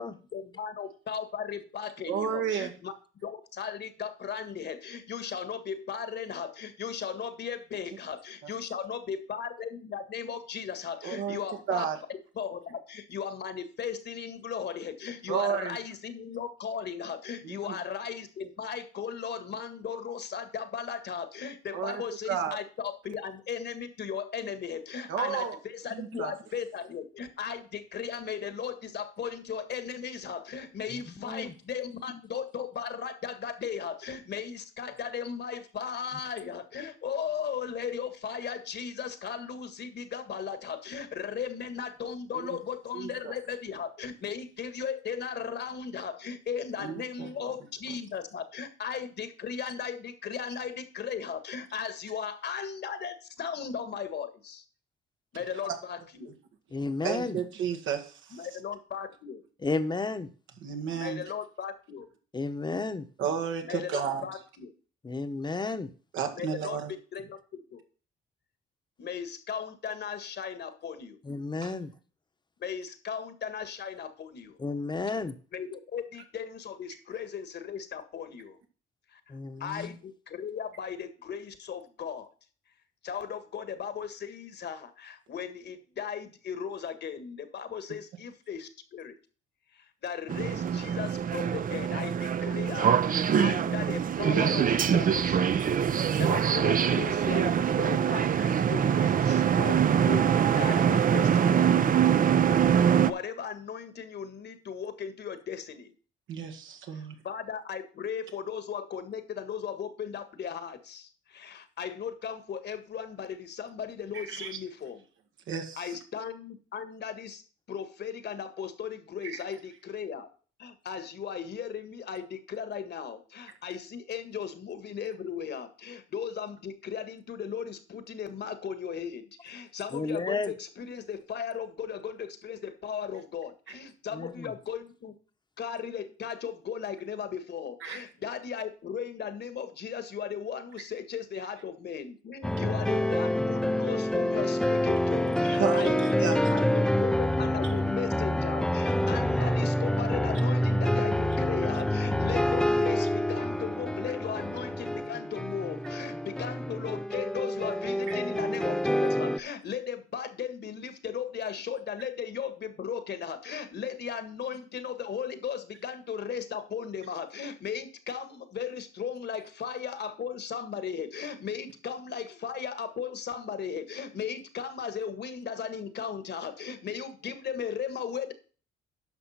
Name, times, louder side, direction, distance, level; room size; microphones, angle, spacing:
voice 1, 0.0-2.9 3.2-11.9 12.4-54.6 55.3-56.3 58.3-59.4 61.0-62.1 63.6-64.7 66.3-66.8 67.1-67.8 69.0-71.2 72.6-74.6 75.5-78.6 79.1-79.2 79.6-82.3 83.0-89.2 89.7-95.5 95.9-101.8 102.7-105.9 106.9-115.0 115.8-117.4 117.7-120.3 120.6-135.1 135.6-178.3, left 7 dB, 60° left, 1.6 m, -37 dB
voice 2, 2.1-2.7 11.0-11.4 11.7-12.0 15.3-15.8 17.4-17.8 21.7-22.0 22.3-22.6 25.1-25.6 25.9-26.3 42.3-42.4 42.9-43.3 46.8-47.5 57.0-58.5 60.6-61.2 63.2-64.2 66.1-66.9 71.6-71.7 106.3-107.2 114.3-114.5 115.5-115.9 119.2-119.4 137.8-138.0 145.4-146.5, right 8 dB, 80° right, 1.9 m, -32 dB
voice 3, 31.1-31.5 32.1-32.2 56.7-57.4 59.6-60.3 62.3-63.1 65.0-65.9 71.2-71.9 74.6-75.3 79.3-80.0 129.9-130.5 134.1-134.5, left 3 dB, 20° left, 1.0 m, -32 dB
sound 1, 90.3-103.1, right 8 dB, 45° right, 0.6 m, -24 dB
sound 2, 142.4-159.4, left 1 dB, 5° left, 0.5 m, -27 dB
11.0 x 6.1 x 4.3 m
cardioid pair, 90°, 20 cm